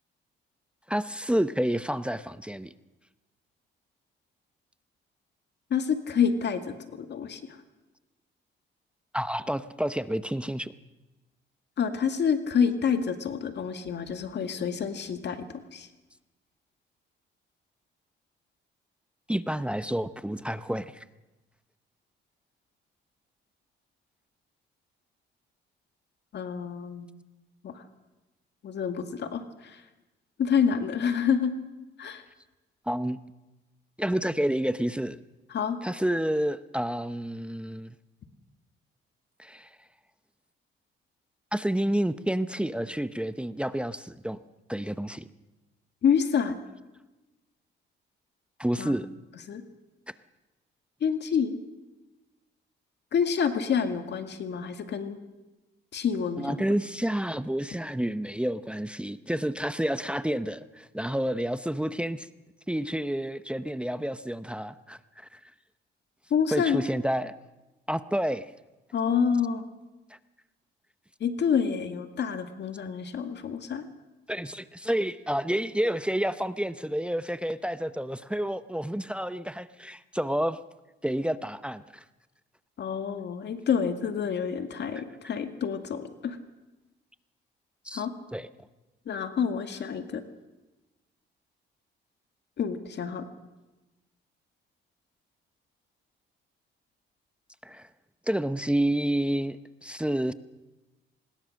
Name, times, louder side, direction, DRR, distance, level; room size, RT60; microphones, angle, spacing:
voice 1, 0.9-2.7 9.1-10.7 19.3-21.0 32.9-33.2 34.0-35.2 35.8-37.9 39.4-39.8 41.5-44.4 44.7-45.3 48.6-49.1 56.3-62.3 62.7-65.4 66.5-67.3 67.9-68.5 70.1-70.2 74.3-80.6 81.0-82.0 87.8-88.1 88.3-88.5 97.6-97.9 98.3-100.3, right 1 dB, 5° right, 12 dB, 0.8 m, -29 dB
voice 2, 5.7-7.4 11.8-15.9 26.3-27.1 27.6-27.8 28.6-29.8 30.4-31.5 32.0-32.2 35.5-35.8 46.0-46.6 48.8-48.9 49.5-49.6 51.0-51.5 53.1-55.2 55.9-56.6 66.3-66.8 68.9-69.6 71.2-73.8 82.8-86.4 87.9-88.1 89.1-90.2 92.6-93.3, left 7 dB, 60° left, 7 dB, 2.0 m, -28 dB
24.5 x 20.5 x 6.5 m, 1.1 s
cardioid pair, 90°, 20 cm